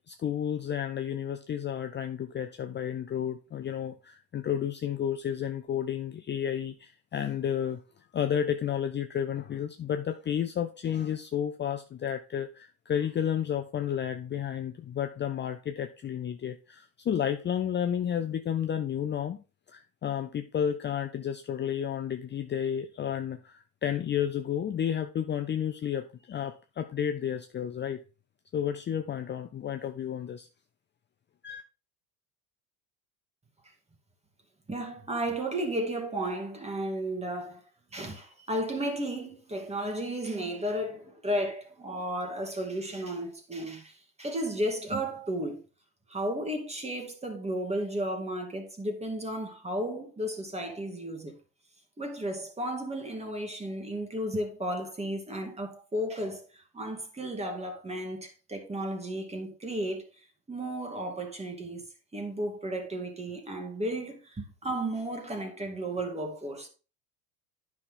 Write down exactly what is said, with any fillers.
schools and universities are trying to catch up by intro, you know introducing courses in coding, A I, and uh, other technology-driven fields. But the pace of change is so fast that uh, curriculums often lag behind what the market actually needed. So lifelong learning has become the new norm. Um, people can't just rely on degree they earn ten years ago. They have to continuously up, up, update their skills, right? So what's your point on point of view on this? Yeah, I totally get your point, and uh, ultimately, technology is neither a threat or a solution on its own. It is just a tool. How it shapes the global job markets depends on how the societies use it. With responsible innovation, inclusive policies, and a focus on skill development, technology can create more opportunities, improve productivity, and build a more connected global workforce.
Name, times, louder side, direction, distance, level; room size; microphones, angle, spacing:
voice 1, 0.1-7.8 8.1-19.4 19.7-28.0 28.5-30.5 31.4-31.6, left 9 dB, 25° left, 0.6 m, -31 dB
voice 2, 34.7-37.6 37.9-45.6 46.1-51.4 52.0-61.9 62.1-66.7, right 1 dB, 15° right, 2.3 m, -34 dB
9.7 x 5.9 x 3.8 m
supercardioid pair, 110°, 41 cm